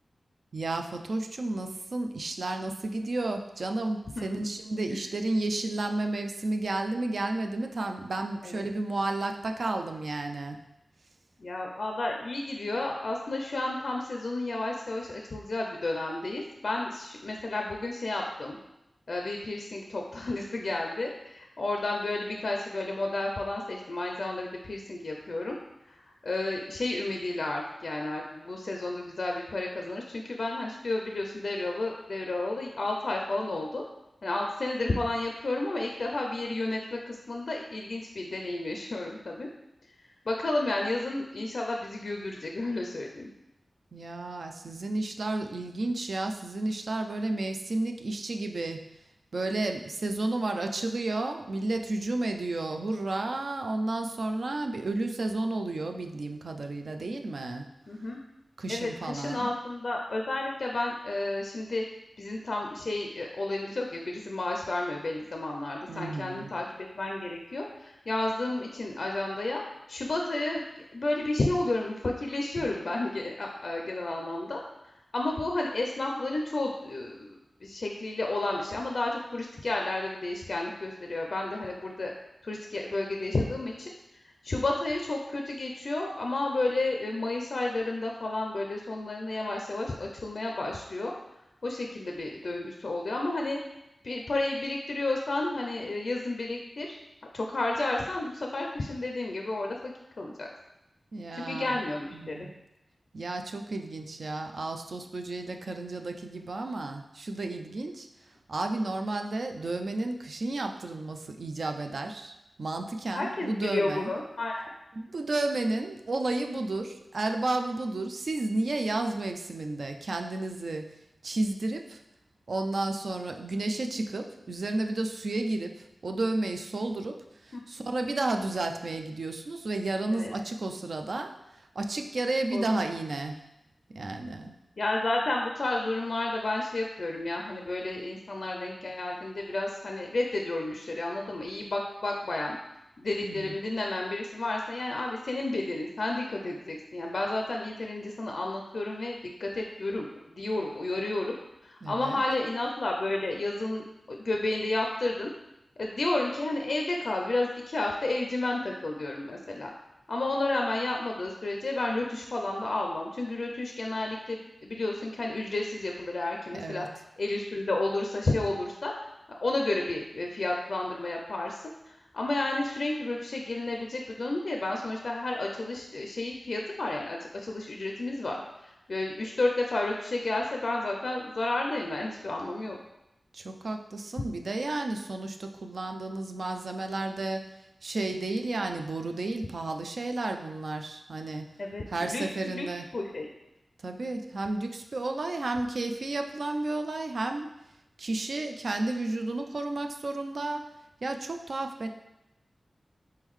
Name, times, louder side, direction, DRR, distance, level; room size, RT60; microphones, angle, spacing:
voice 1, 0.5-10.6 43.9-48.8 49.3-57.6 58.6-59.5 65.9-66.5 101.1-101.8 102.1-102.5 103.1-108.1 108.5-114.1 115.0-120.9 121.2-122.0 122.5-133.4 133.9-134.5 143.2-143.5 151.8-152.2 166.5-166.9 183.3-187.4 187.8-191.5 191.9-192.9 193.8-197.5 198.0-200.6 201.0-201.9, right 2 dB, 70° right, 5 dB, 0.4 m, -32 dB
voice 2, 11.4-18.6 19.1-25.6 25.9-26.0 26.2-33.8 34.2-39.5 40.3-43.3 57.9-58.2 58.7-61.8 62.2-66.7 67.0-69.6 69.9-70.6 70.9-74.6 75.1-82.1 82.4-83.9 84.4-91.1 91.6-93.6 94.0-97.0 97.3-100.5 101.3-102.5 113.1-114.7 127.5-127.6 130.1-130.3 132.5-132.9 134.8-142.6 143.0-151.4 151.6-153.8 154.1-155.3 155.8-159.7 160.1-166.8 167.2-168.9 169.4-182.8 191.6-192.2 192.5-192.7 192.9-193.3, left 2 dB, 65° left, 1 dB, 0.4 m, -31 dB
4.3 x 3.7 x 3.1 m, 0.91 s
wide cardioid pair, 80°, 0 cm